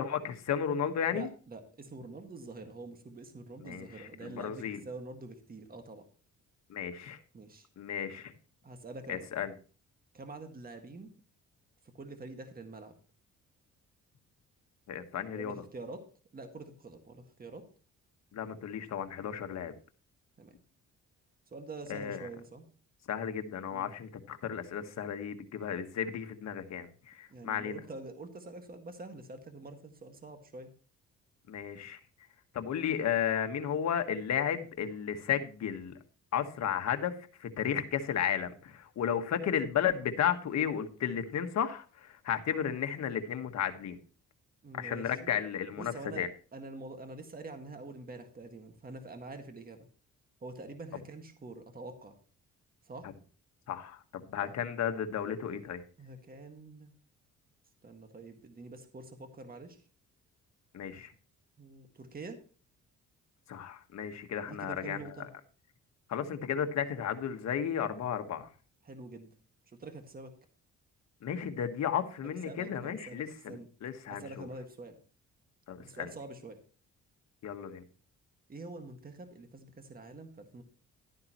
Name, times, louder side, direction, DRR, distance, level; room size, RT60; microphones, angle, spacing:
voice 1, 0.0-1.3 3.6-4.8 6.7-7.2 7.8-8.3 9.1-9.5 14.9-15.6 18.3-19.7 21.9-22.3 23.1-27.8 31.5-32.0 32.5-36.0 36.3-44.0 44.7-46.3 53.7-55.8 60.7-61.1 63.5-65.0 66.1-68.5 71.2-74.5 75.7-76.1 77.4-77.8, left 8 dB, 65° left, 7 dB, 1.4 m, -33 dB
voice 2, 1.1-6.1 7.3-7.7 8.6-9.2 10.1-11.1 11.8-12.9 15.3-16.1 16.3-17.7 20.4-20.5 21.5-22.6 23.7-23.9 27.3-30.7 44.6-45.3 45.8-46.2 46.5-49.9 50.4-52.2 52.8-53.1 54.4-54.5 56.0-56.9 57.8-59.8 61.6-62.4 64.4-65.3 68.8-69.3 69.7-70.3 72.5-73.7 74.1-75.0 75.8-76.6 78.5-80.6, right 2 dB, 30° right, 6 dB, 1.8 m, -46 dB
12.5 x 9.6 x 3.0 m, 0.38 s
cardioid pair, 90°, 30 cm